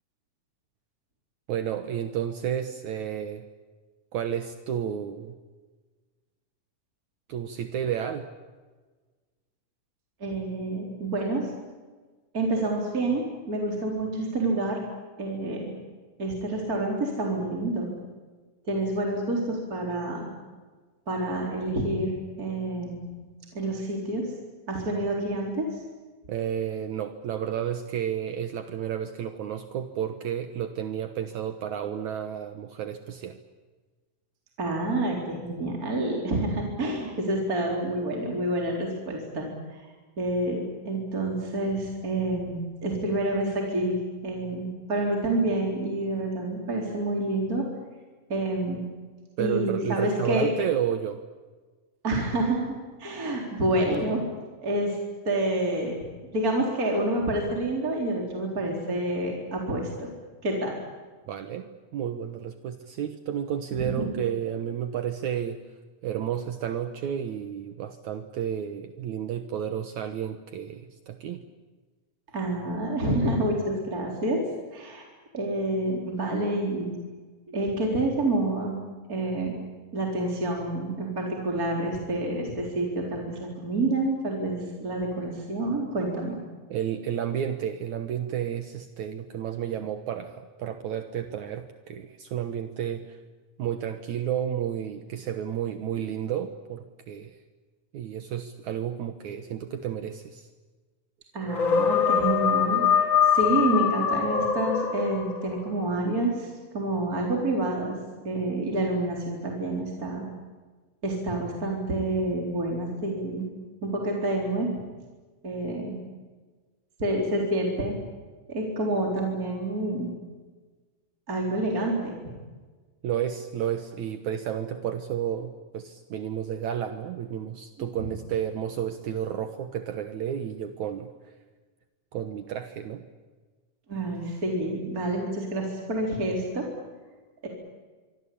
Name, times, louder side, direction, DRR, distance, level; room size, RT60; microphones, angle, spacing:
voice 1, 1.5-3.5 4.1-5.4 7.3-8.3 26.3-33.4 49.4-51.2 61.3-65.6 66.0-71.4 86.7-93.2 93.6-97.4 97.9-100.5 123.0-131.1 132.1-133.0, right 9 dB, 65° right, 8 dB, 2.4 m, -31 dB
voice 2, 10.2-11.5 12.3-14.8 15.2-15.7 16.2-17.9 18.7-20.3 21.1-23.0 23.5-24.3 24.7-25.8 34.6-39.9 40.2-47.7 48.3-48.8 49.4-50.5 52.0-52.6 53.0-54.2 54.6-55.0 55.2-56.1 56.3-60.1 60.4-60.7 63.8-64.1 72.3-74.4 74.7-75.1 75.3-76.9 77.5-79.6 79.9-86.4 101.3-110.3 111.0-113.5 113.8-114.7 115.4-116.0 117.0-118.0 118.5-120.1 121.3-122.2 133.9-136.7 137.4-137.5, right 2 dB, 25° right, 0 dB, 4.3 m, -28 dB
sound 1, 101.5-105.6, left 7 dB, 40° left, 2.6 m, -23 dB
26.0 x 24.0 x 8.6 m, 1.4 s
omnidirectional pair, 3.8 m